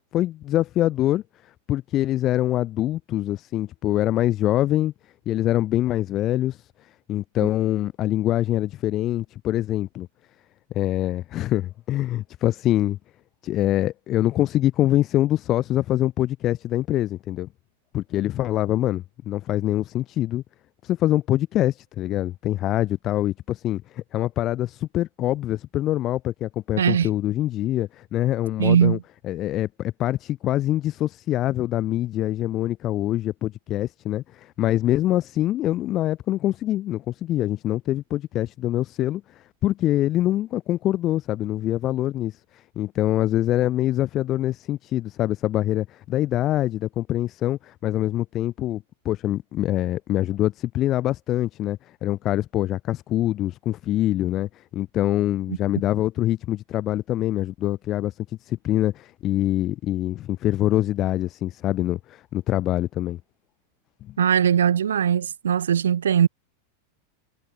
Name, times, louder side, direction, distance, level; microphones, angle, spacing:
voice 1, 0.1-1.2 1.7-4.9 5.3-10.1 10.7-13.0 13.4-17.5 17.9-20.4 20.8-29.0 29.2-63.2 64.0-64.2, left 14 dB, 35° left, 2.4 m, -24 dB
voice 2, 26.8-27.1 28.6-29.0 64.2-66.3, right 8 dB, 65° right, 0.8 m, -20 dB
figure-of-eight pair, 90°, 0 cm